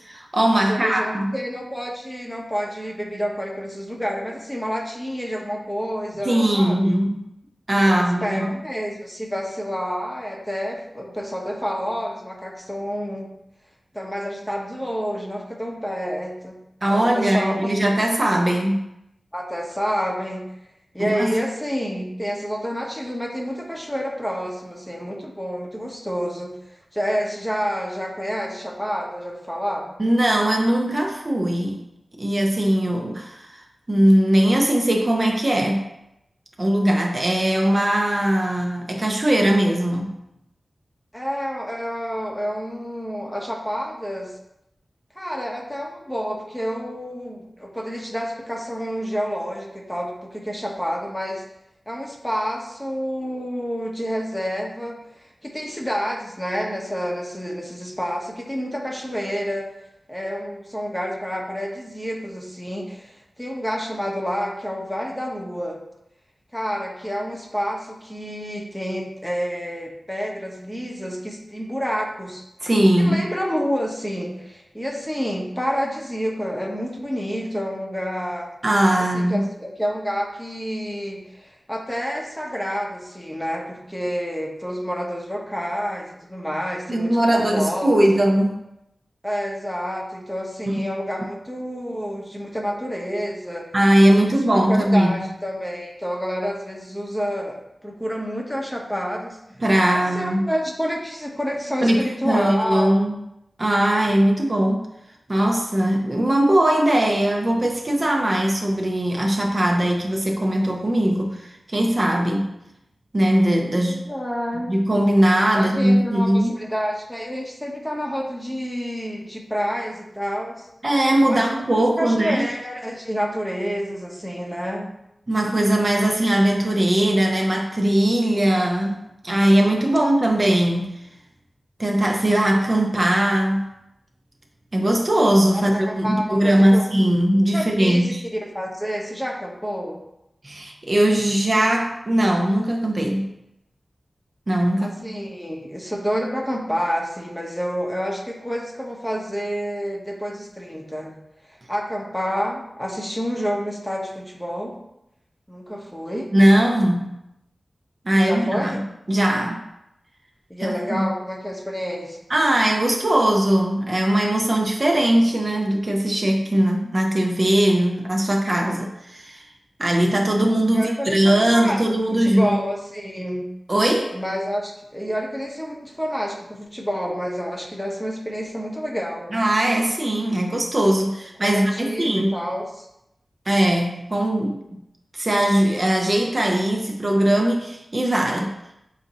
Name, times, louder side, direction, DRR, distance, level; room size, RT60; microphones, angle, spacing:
voice 1, 0.0-1.3 6.2-7.2 7.7-8.5 16.8-18.8 21.0-21.3 30.0-31.8 32.2-33.6 33.9-35.8 36.6-40.1 72.6-73.2 78.6-79.4 86.9-88.6 90.7-90.8 93.7-95.2 99.6-100.4 101.8-103.2 103.6-104.9 105.3-112.5 113.1-114.0 114.7-116.5 120.8-122.5 125.3-129.0 129.2-130.9 131.8-133.6 134.7-138.2 140.4-143.3 144.5-144.9 156.3-157.1 158.1-158.8 159.1-159.6 160.6-161.1 162.3-169.5 169.8-172.5 173.7-174.2 179.3-182.3 183.5-184.6 185.1-188.5, right 1 dB, 40° right, 0 dB, 0.5 m, -20 dB
voice 2, 0.7-7.0 7.8-13.3 13.9-17.7 19.3-20.5 20.9-26.6 26.9-30.0 41.1-44.3 45.1-51.4 51.9-59.7 60.1-65.8 66.5-72.4 73.0-78.5 79.1-88.0 89.2-93.7 94.1-97.6 97.8-99.4 99.9-103.0 113.9-114.7 115.6-120.7 121.3-121.5 122.0-124.9 135.5-136.8 137.5-140.0 144.8-151.2 151.4-154.8 155.5-156.3 158.1-158.8 160.5-162.2 170.7-171.8 172.1-173.5 174.1-179.4 181.4-182.9, equal, 5° left, 0 dB, 0.8 m, -29 dB
4.8 x 2.6 x 4.0 m, 0.85 s
wide cardioid pair, 70°, 0 cm